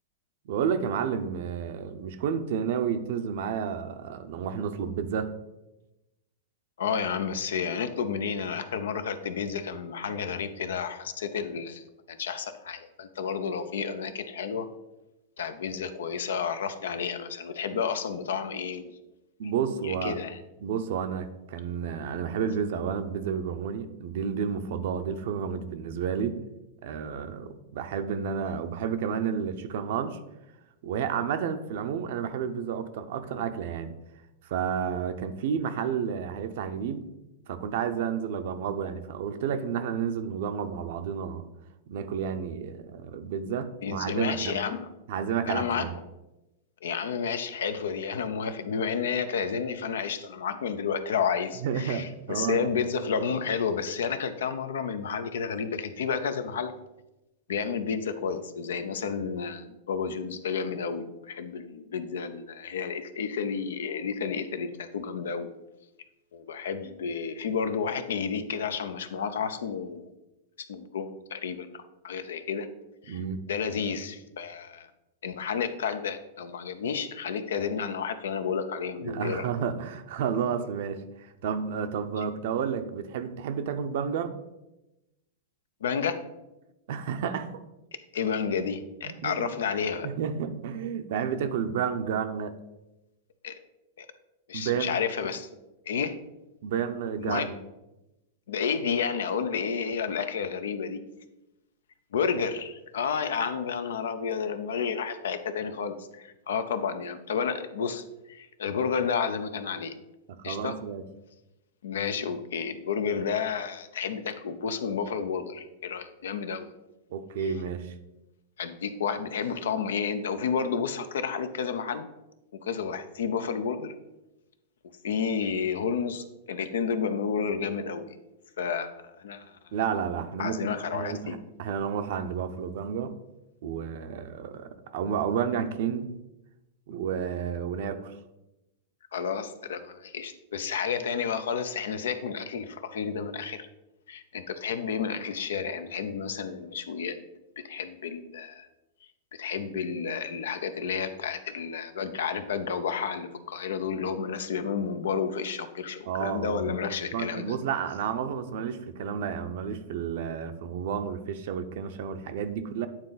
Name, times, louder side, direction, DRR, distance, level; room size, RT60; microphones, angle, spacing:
voice 1, 0.5-5.3 19.4-20.2 20.6-26.4 26.8-30.2 30.8-33.9 34.5-37.0 37.5-41.4 41.9-44.6 45.1-45.9 51.6-52.7 73.1-73.4 79.0-84.3 86.9-87.6 88.5-88.6 89.1-89.5 90.0-92.6 94.5-94.9 96.6-97.5 110.3-111.0 117.1-117.9 129.7-133.2 133.6-136.1 136.9-138.1 156.1-156.7 157.1-162.9, right 7 dB, 65° right, 10 dB, 0.6 m, -31 dB
voice 2, 6.8-14.7 15.4-19.0 19.8-20.4 43.8-44.9 45.5-45.9 46.8-56.7 57.5-65.5 66.3-70.0 70.6-72.7 73.0-73.2 73.5-74.9 75.2-79.5 82.2-82.3 85.8-86.2 88.1-90.1 93.4-93.5 94.0-94.1 94.5-95.5 95.9-96.2 97.2-97.5 98.5-101.0 102.1-109.9 110.4-110.7 111.8-116.7 117.4-117.5 118.6-122.1 122.6-123.9 125.0-128.1 128.6-129.6 130.4-131.4 139.1-143.7 144.1-147.2 147.6-148.7 149.3-157.6, left 6 dB, 85° left, 10 dB, 0.6 m, -31 dB
8.8 x 3.8 x 4.0 m, 0.97 s
hypercardioid pair, 130°, 0 cm